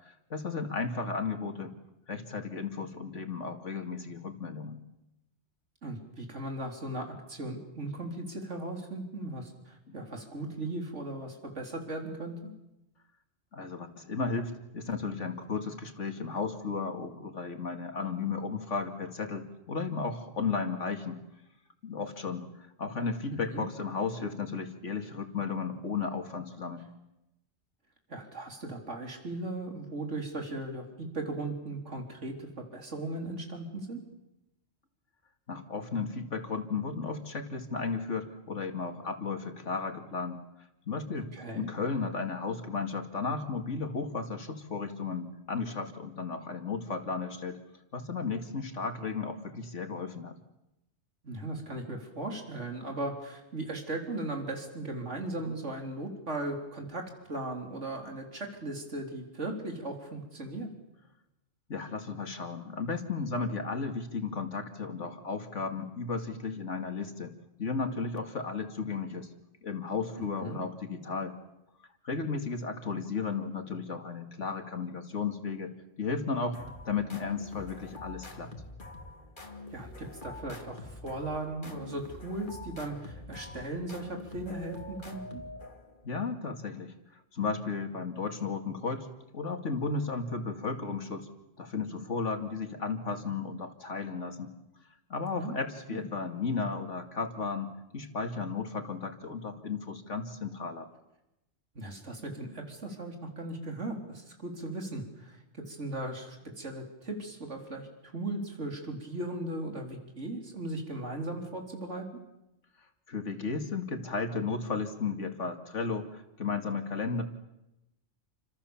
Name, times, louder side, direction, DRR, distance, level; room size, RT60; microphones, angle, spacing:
voice 1, 0.0-1.7 2.1-4.8 13.5-21.2 21.8-22.5 22.8-26.8 35.5-40.4 40.9-47.6 47.9-50.4 61.7-67.3 67.6-69.3 69.6-71.4 72.0-75.7 76.0-76.6 76.9-78.5 86.0-89.1 89.3-91.3 91.6-94.5 95.1-100.9 113.1-117.2, left 4 dB, 80° left, 6 dB, 2.8 m, -34 dB
voice 2, 5.8-12.5 23.5-23.6 28.1-34.0 41.3-41.7 51.2-60.7 70.4-70.6 79.7-85.4 95.4-95.6 95.9-96.0 101.7-112.1, right 2 dB, 75° right, 3 dB, 4.4 m, -37 dB
sound 1, 76.5-86.0, left 2 dB, 40° left, 2.9 m, -46 dB
29.5 x 26.0 x 7.3 m, 0.91 s
omnidirectional pair, 1.2 m